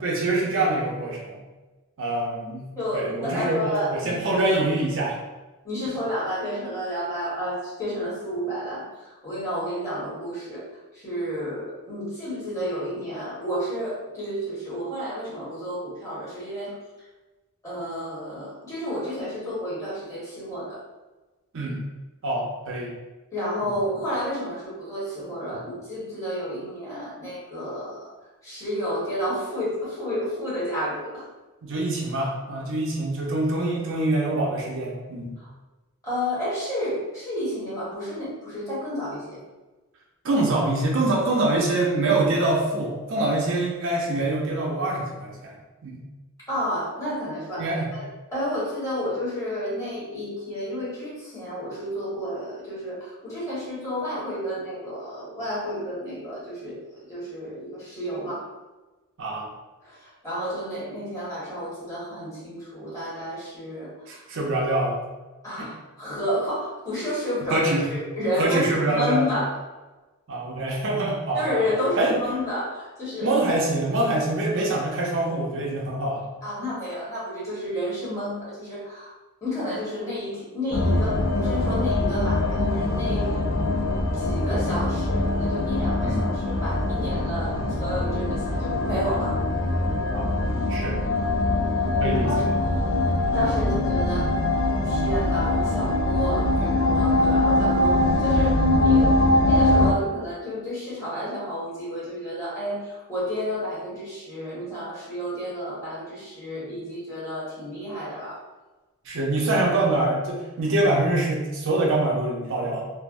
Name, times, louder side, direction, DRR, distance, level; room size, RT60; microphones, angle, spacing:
voice 1, 0.0-1.4 2.0-2.7 2.9-5.2 21.5-21.8 22.2-22.9 31.6-35.3 40.2-45.5 45.8-46.0 47.6-47.9 59.2-59.5 64.1-65.1 65.6-65.7 67.5-67.9 68.4-69.3 70.3-71.6 72.0-72.2 73.2-76.3 86.0-86.2 87.5-87.7 90.1-90.3 90.7-91.0 92.0-92.5 93.6-93.8 109.0-112.9, right 2 dB, 60° right, -2 dB, 0.5 m, -25 dB
voice 2, 2.8-4.1 4.5-4.6 5.6-10.7 10.9-16.7 17.6-20.8 23.3-28.1 28.4-31.3 35.4-35.5 36.0-39.4 46.5-58.5 59.8-64.2 65.4-69.5 71.3-73.3 76.4-79.1 79.4-83.3 84.1-89.4 92.2-92.4 93.3-94.3 94.8-108.4, equal, 15° left, -9 dB, 1.2 m, -31 dB
sound 1, 80.7-99.9, left 2 dB, 60° left, 0.4 m, -23 dB
3.3 x 2.0 x 2.4 m, 1.2 s
head